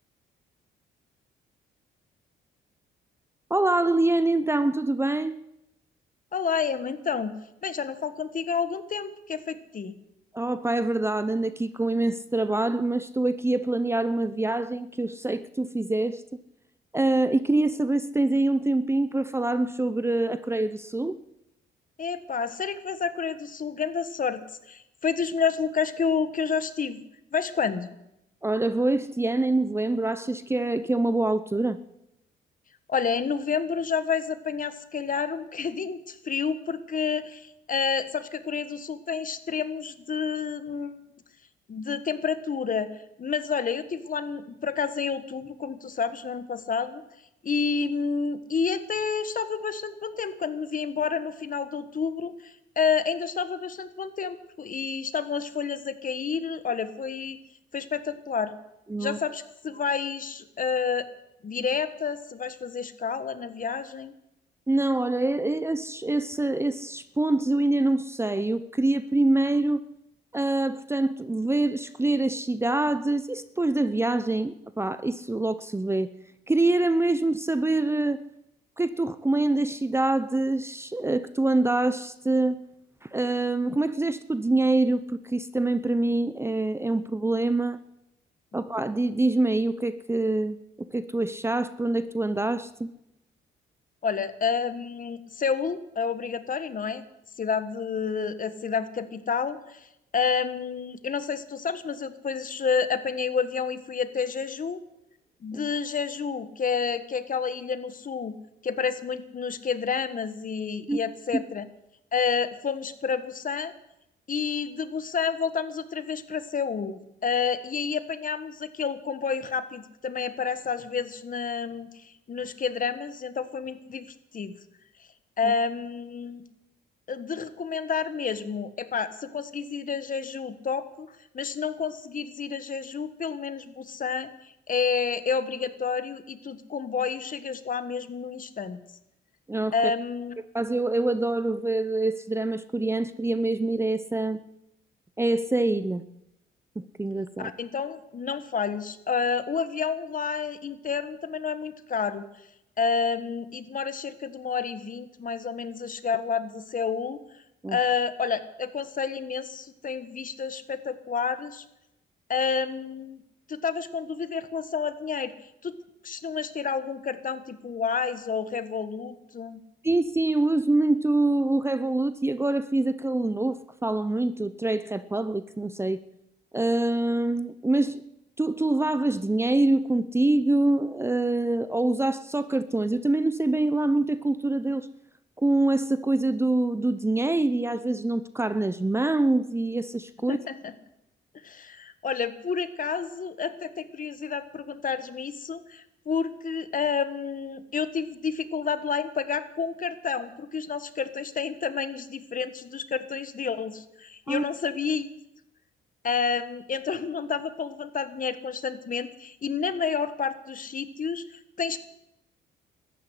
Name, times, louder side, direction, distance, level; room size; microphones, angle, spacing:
voice 1, 3.5-5.4 10.3-16.2 16.9-21.2 28.4-31.8 58.9-59.2 64.7-69.8 70.3-76.1 76.5-78.2 78.8-82.6 83.0-87.8 88.5-92.9 110.9-111.0 111.3-111.4 125.4-125.5 139.5-139.7 140.5-144.4 145.2-146.0 146.8-147.5 157.6-157.8 169.8-176.0 176.5-178.0 178.4-184.9 185.4-190.4 204.3-204.4, right 2 dB, 15° right, 0.7 m, -25 dB
voice 2, 6.3-7.3 7.6-9.9 22.0-24.4 24.7-27.0 27.3-27.9 32.9-41.1 41.7-42.9 43.2-47.0 47.4-57.4 57.7-58.5 59.0-61.1 61.4-64.1 94.0-97.0 97.4-99.9 100.1-104.8 105.4-108.3 108.6-111.7 112.1-113.7 114.3-124.1 124.3-124.6 125.4-126.4 127.1-131.1 131.3-134.3 134.7-138.8 139.7-140.4 147.4-152.2 152.8-157.2 157.7-161.6 162.3-163.2 163.5-165.3 165.6-165.7 166.0-169.6 190.3-190.7 191.4-205.1 206.0-211.8, left 6 dB, 45° left, 1.4 m, -29 dB
14.0 x 10.0 x 10.0 m
cardioid pair, 90°, 20 cm